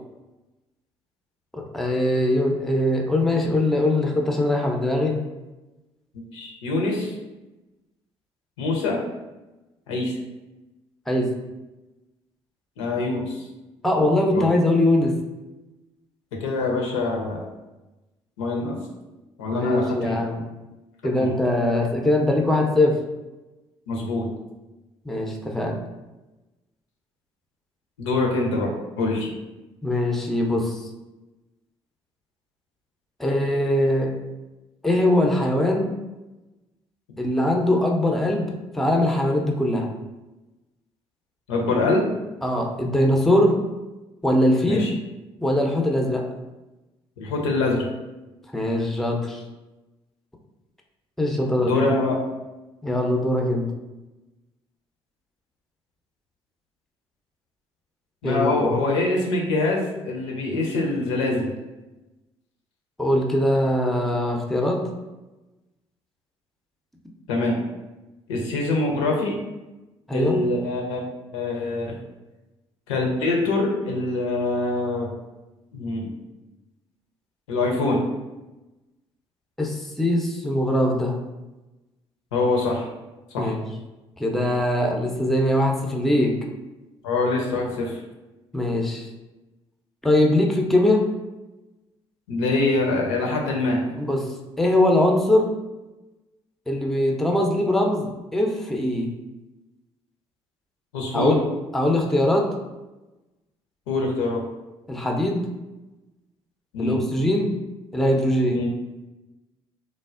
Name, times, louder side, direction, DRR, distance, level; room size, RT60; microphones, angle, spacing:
voice 1, 1.5-5.2 11.1-11.3 13.8-15.1 19.5-20.4 21.0-22.9 25.1-25.8 29.8-30.8 33.2-34.1 34.8-35.9 37.2-39.9 42.4-43.6 44.2-44.9 45.4-46.2 48.5-49.4 51.2-51.8 52.8-53.7 58.2-58.8 63.0-64.8 70.1-70.4 79.6-81.2 83.4-83.7 84.2-86.3 88.5-89.1 90.0-91.0 94.0-94.3 94.6-95.5 96.7-99.1 101.1-101.4 101.7-102.5 104.9-105.4 106.8-107.5 107.9-108.6, left 1 dB, ahead, 1 dB, 0.5 m, -21 dB
voice 2, 6.1-7.2 8.6-9.0 9.9-10.1 12.8-13.4 14.3-14.5 16.4-17.4 18.4-18.8 19.4-20.2 21.2-21.3 23.9-24.3 28.0-28.7 29.0-29.3 41.5-42.0 44.6-44.9 47.2-47.9 51.6-52.2 58.2-61.5 67.3-67.6 68.3-69.4 70.1-72.0 72.9-75.1 75.7-76.1 77.5-78.0 82.3-82.9 83.3-83.5 87.0-88.0 92.3-93.8 100.9-101.4 103.9-104.4 106.7-107.0 108.5-108.7, left 2 dB, 75° left, 0 dB, 0.5 m, -24 dB
3.2 x 2.0 x 2.4 m, 1.1 s
figure-of-eight pair, 45°, 15 cm